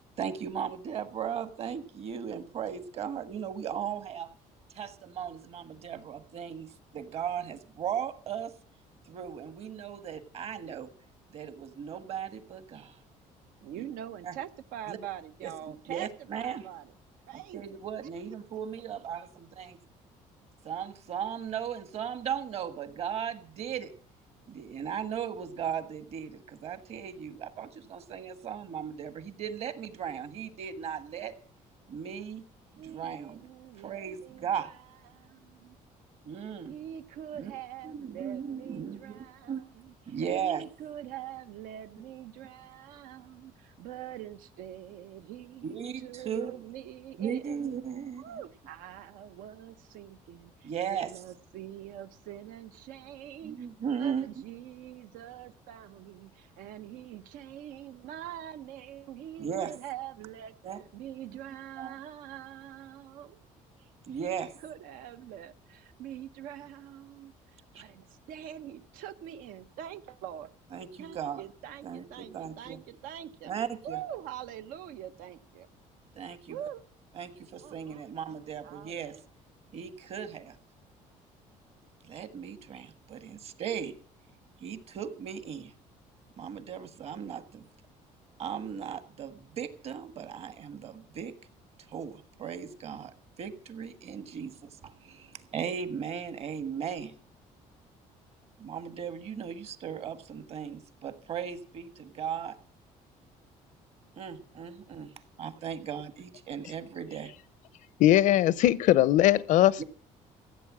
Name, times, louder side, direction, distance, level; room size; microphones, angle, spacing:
voice 1, 0.2-4.3 4.7-8.5 9.1-10.9 11.3-13.0 13.8-13.9 14.2-14.3 14.9-15.0 15.4-16.6 17.5-19.8 20.6-23.9 24.5-31.3 31.9-32.4 32.7-33.4 33.8-34.7 36.2-36.7 37.4-37.5 37.8-39.6 40.1-40.6 45.6-46.5 47.2-48.2 50.6-51.2 53.4-54.3 59.4-59.7 60.6-60.8 61.8-61.9 64.1-64.5 67.7-67.8 70.7-71.4 71.8-72.8 73.4-74.0 76.1-76.6 77.2-79.2 79.7-80.6 82.0-83.9 84.6-85.7 86.4-87.7 88.4-91.3 91.9-97.2 98.6-102.6 104.2-105.1 105.4-107.3 109.8-109.9, right 8 dB, 50° right, 1.5 m, -37 dB
voice 2, 13.6-16.9 17.3-18.1 32.8-35.8 36.7-53.7 54.0-60.6 60.9-63.4 63.8-70.5 71.0-73.5 73.8-75.7 76.5-76.8 77.6-79.2, right 11 dB, 85° right, 0.9 m, -44 dB
voice 3, 108.0-109.8, left 13 dB, 70° left, 0.6 m, -21 dB
15.5 x 8.3 x 7.3 m
cardioid pair, 140°, 14 cm